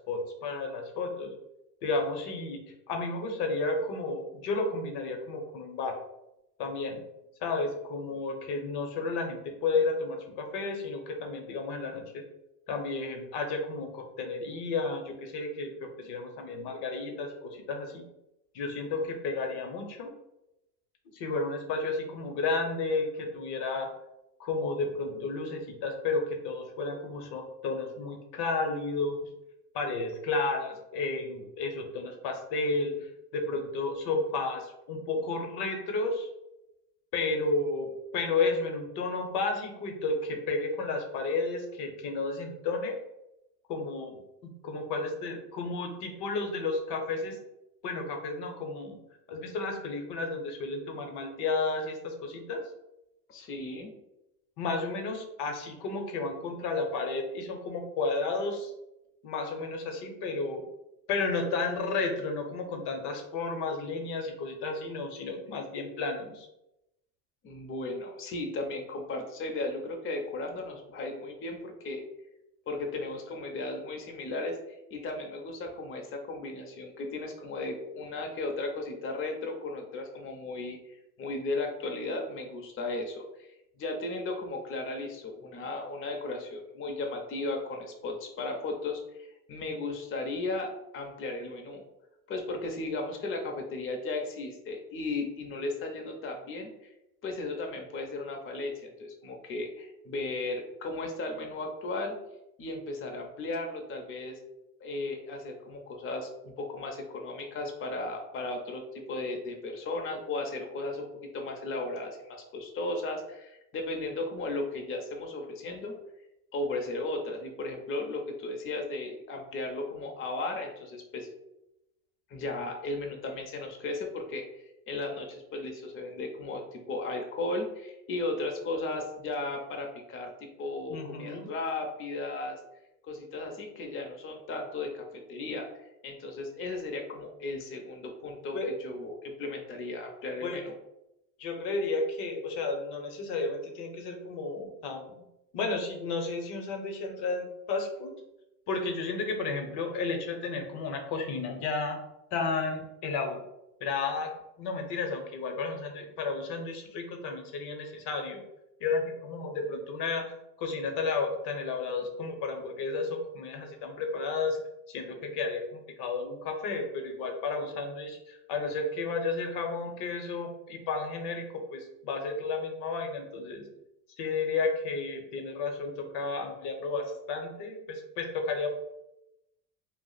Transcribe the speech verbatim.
spots para las fotos. Digamos, y a mí me gustaría como, yo lo combinaría como con un bar también, ¿sabes? Como que no solo la gente pueda ir a tomarse un café, sino que también, digamos, en la noche también haya como coctelería, yo qué sé, que, que ofreciéramos también margaritas y cositas así. Yo siento que pegaría mucho si fuera un espacio así como grande, que tuviera como de pronto lucecitas, pero que todos fueran como son tonos muy cálidos, paredes claras, en eso, tonos pastel, de pronto sofás un poco retros, pero, pero eso, en un tono básico y to- que pegue con las paredes, que, que no desentone, como, como cuáles de, como tipo los de los cafés, es- bueno, cafés no, como, ¿has visto las películas donde suelen tomar malteadas y estas cositas? Sí. Más o menos así como que van contra la pared y son como cuadrados, más o menos así, pero, pero no tan retro, no como con tantas formas, líneas y cositas así, no, sino más bien planos. Bueno, sí, también comparto esa idea. Yo creo que decorando nos va a ir muy bien porque, porque tenemos como ideas muy similares y también me gusta como esta combinación que tienes como de una que otra cosita retro con otras como muy, muy de la actualidad. Me gusta eso. Ya teniendo como clara, listo, una, una decoración muy llamativa con spots para fotos, me gustaría ampliar el menú. Pues porque si digamos que la cafetería ya existe y, y no le está yendo tan bien, pues eso también puede ser una falencia. Entonces, como que ver cómo está el menú actual y empezar a ampliarlo, tal vez eh, hacer como cosas un poco más económicas para, para otro tipo de, de personas o hacer cosas un poquito más elaboradas y más costosas, dependiendo como lo que ya estemos ofreciendo ofrecer otras. Y por ejemplo, lo que tú decías de ampliarlo como a bar, entonces pues ya el menú también se nos crece porque en las noches pues listo se vende como tipo alcohol y otras cosas ya para picar tipo comidas Ujú. rápidas, cositas así que ya no son tanto de cafetería. Entonces ese sería como el segundo punto que Pues, yo implementaría, ampliar el pues menú. yo creería que, o sea, no necesariamente tiene que ser como tan, bueno, sí, no sé si un sándwich entra en fast food, porque yo siento que, por ejemplo, el hecho de tener como una cocina ya tan elaborada, no mentiras, aunque igual para un sándwich, para un sándwich rico también sería necesario. Iba a decir como de pronto una cocina tan, elabo- tan elaborada como para hamburguesas o comidas así tan preparadas, siento que quedaría complicado en un café, pero igual para un sándwich a no ser que vaya a ser jamón, queso y pan genérico, pues va a ser la misma vaina. Entonces, sí diría que tienes razón, toca ampliarlo bastante. Pues, pues tocaría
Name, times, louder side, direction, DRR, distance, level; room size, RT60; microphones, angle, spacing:
voice 1, 0.1-1.3 1.8-2.6 2.9-6.0 6.6-7.0 7.4-12.2 12.7-18.0 18.5-20.1 21.1-23.9 24.4-29.3 29.7-36.3 37.1-42.9 43.7-47.4 47.8-49.0 49.3-52.6 54.6-58.7 59.2-60.6 61.1-66.5 130.9-131.5 138.5-138.7 140.4-140.6 141.4-145.2 145.5-148.1 148.7-152.0 152.3-153.4 153.8-154.3 154.6-158.4 158.8-164.6 164.9-173.6 174.2-178.7, left 3 dB, 55° left, 4 dB, 0.8 m, -32 dB
voice 2, 53.3-53.9 67.4-72.0 72.7-91.8 92.3-96.7 97.2-102.1 102.6-104.4 104.8-108.8 109.1-111.1 111.3-115.9 116.5-121.3 122.3-130.3 130.6-132.6 133.0-135.7 136.0-140.8, left 2 dB, 30° left, 2 dB, 0.6 m, -35 dB
2.4 x 2.1 x 3.9 m, 0.88 s
supercardioid pair, 90°, 47 cm